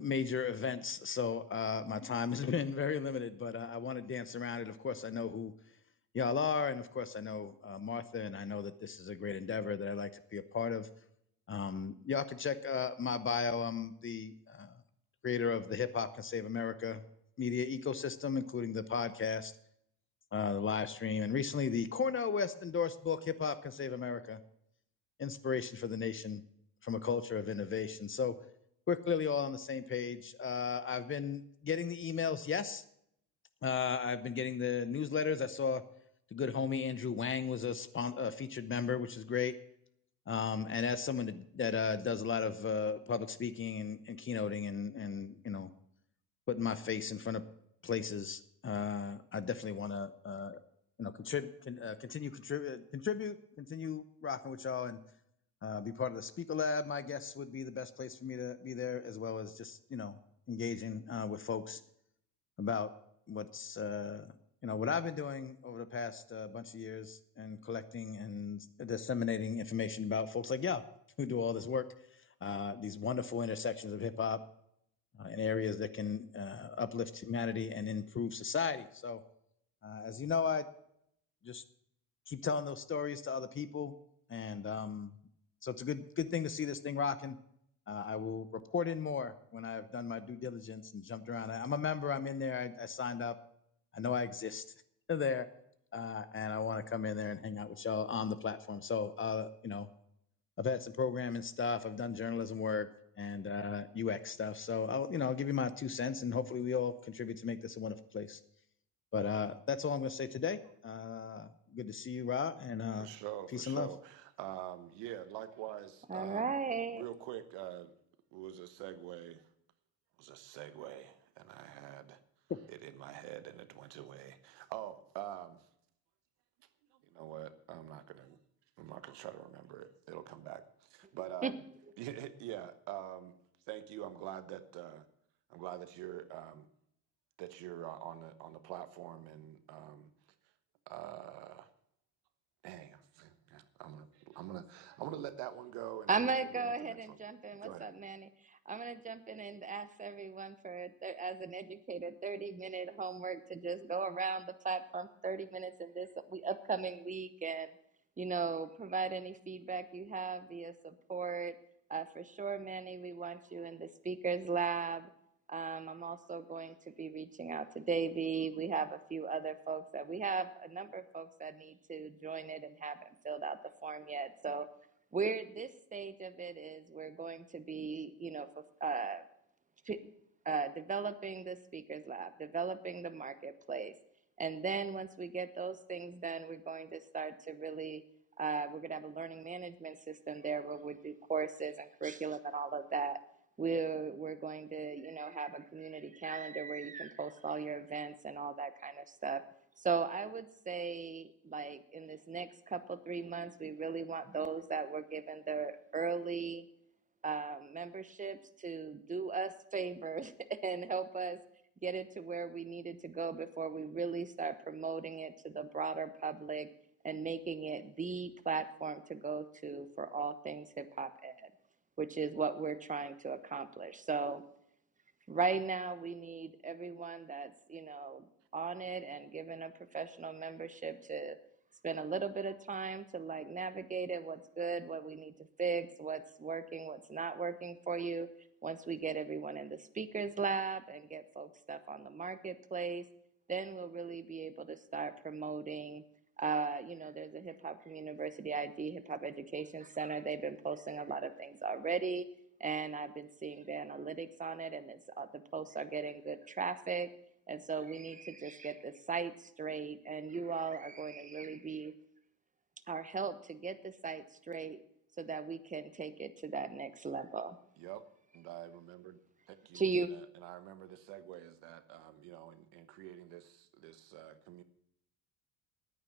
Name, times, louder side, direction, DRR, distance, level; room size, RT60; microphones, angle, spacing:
voice 1, 0.0-5.5 6.1-10.9 11.5-14.8 15.2-17.0 17.4-19.5 20.3-24.4 25.2-26.4 26.8-28.3 28.9-32.8 33.6-35.8 36.3-39.5 40.3-45.7 46.5-47.4 47.8-50.6 51.0-55.0 55.6-60.2 60.5-61.8 62.6-62.9 63.3-64.3 64.6-70.8 71.2-71.9 72.4-74.4 75.2-79.2 79.8-80.7 81.4-81.6 82.3-83.9 84.3-85.1 85.6-87.4 87.9-93.3 93.9-94.6 95.1-95.5 95.9-99.9 100.6-102.9 103.2-108.4 109.1-113.1 113.5-113.9, left 6 dB, 30° left, 15 dB, 0.8 m, -35 dB
voice 2, 113.0-116.6 116.9-117.9 118.3-119.5 120.2-122.2 122.7-125.7 126.9-128.4 128.8-131.6 132.0-133.4 133.7-135.1 135.5-136.7 137.4-140.1 140.9-141.7 142.6-147.2 147.6-147.9 267.8-268.0 268.3-269.2 269.5-274.6, right 13 dB, 75° right, 13 dB, 1.2 m, -46 dB
voice 3, 116.1-117.0 131.4-131.5 146.1-157.7 158.2-161.5 161.9-165.1 165.5-174.7 175.1-178.5 178.8-179.2 179.9-180.0 180.4-183.9 184.4-188.0 188.4-193.2 193.6-199.4 199.8-206.6 207.2-211.4 211.8-216.7 217.0-221.5 222.0-224.4 225.3-231.4 231.8-235.3 235.6-238.3 238.6-243.0 243.5-246.0 246.4-252.3 252.6-257.1 257.5-261.9 262.9-264.8 265.2-267.6 269.7-270.1, right 5 dB, 20° right, 12 dB, 1.0 m, -38 dB
10.0 x 9.1 x 7.2 m, 0.71 s
supercardioid pair, 85°, 43 cm